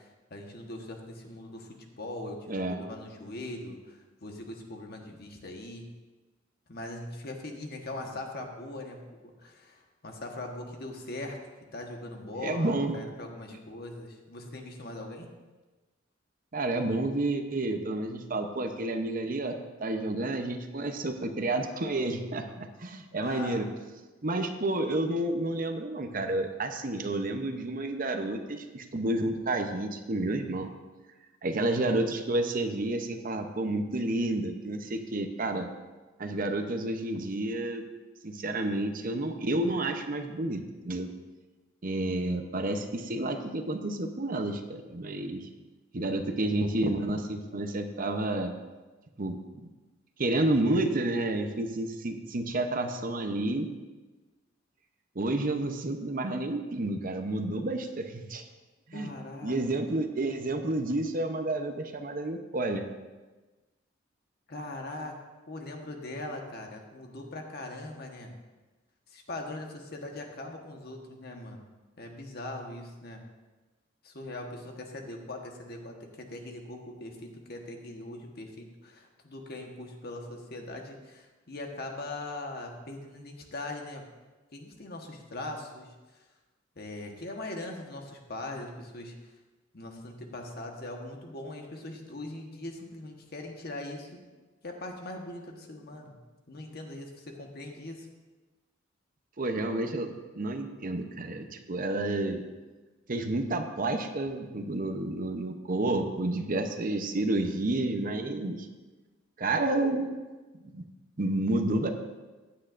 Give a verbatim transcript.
A gente não deu certo nesse mundo do futebol, eu tive é. um problema no joelho, você com esse problema de vista aí. Mas a gente fica feliz, né? Que é uma safra boa, né? Uma safra boa que deu certo, que tá jogando bola, é bom. Tá indo pra algumas coisas. Você tem visto mais alguém? Cara, é bom ver, pelo menos a gente fala, pô, aquele amigo ali, ó, tá jogando, a gente conheceu, foi criado com ele. É maneiro. Mas, pô, eu não, não lembro não, cara. Assim, eu lembro de umas garotas que estudou junto com a gente, com meu irmão. Aquelas garotas que você via, assim, falava, pô, muito linda, que não sei o quê. Cara, as garotas hoje em dia, sinceramente, eu não, eu não acho mais bonita, entendeu? É, parece que sei lá o que, que aconteceu com elas, cara. Mas as garotas que a gente, na nossa infância, ficava, tipo, querendo muito, né? Enfim, se, se, sentir atração ali. Hoje eu não sinto mais nem um pingo, cara. Mudou bastante. Caraca. E exemplo, exemplo disso é uma garota chamada Nicole. Caraca, eu lembro dela, cara. Mudou pra caramba, né? Esses padrões da sociedade acabam com os outros, né, mano? É bizarro isso, né? Surreal. A pessoa quer se adequar, quer se adequar, quer ter aquele corpo perfeito, quer ter aquele olho perfeito. Tudo que é imposto pela sociedade e acaba perdendo a identidade, né? Porque a gente tem nossos traços, é, que é uma herança dos nossos pais, das pessoas, dos nossos antepassados, é algo muito bom. E as pessoas hoje em dia simplesmente querem tirar isso, que é a parte mais bonita do ser humano. Não entendo isso, você compreende isso? Pô, realmente eu não entendo, cara. Tipo, ela fez muita plástica no, no, no corpo, diversas cirurgias, mas, cara, mudou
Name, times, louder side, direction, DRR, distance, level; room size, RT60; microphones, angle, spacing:
voice 1, 0.0-5.9 6.7-11.4 11.7-15.3 23.2-23.6 58.9-59.8 64.5-65.1 65.5-68.3 69.1-71.7 72.0-73.2 74.0-84.0 84.5-86.2 86.7-89.3 89.7-94.2 94.6-96.1 96.5-98.1, left 2 dB, 50° left, 2 dB, 1.3 m, -41 dB
voice 2, 12.4-13.0 16.5-23.7 24.2-30.7 31.4-35.7 36.2-37.9 38.2-41.1 41.8-45.5 45.9-48.5 49.2-49.7 50.2-53.7 55.2-58.4 58.9-59.1 59.4-62.8 99.4-102.4 103.1-108.7 109.4-110.2 110.7-110.8 111.2-111.9, right 2 dB, 45° right, 6 dB, 0.8 m, -30 dB
15.5 x 9.8 x 2.6 m, 1.2 s
head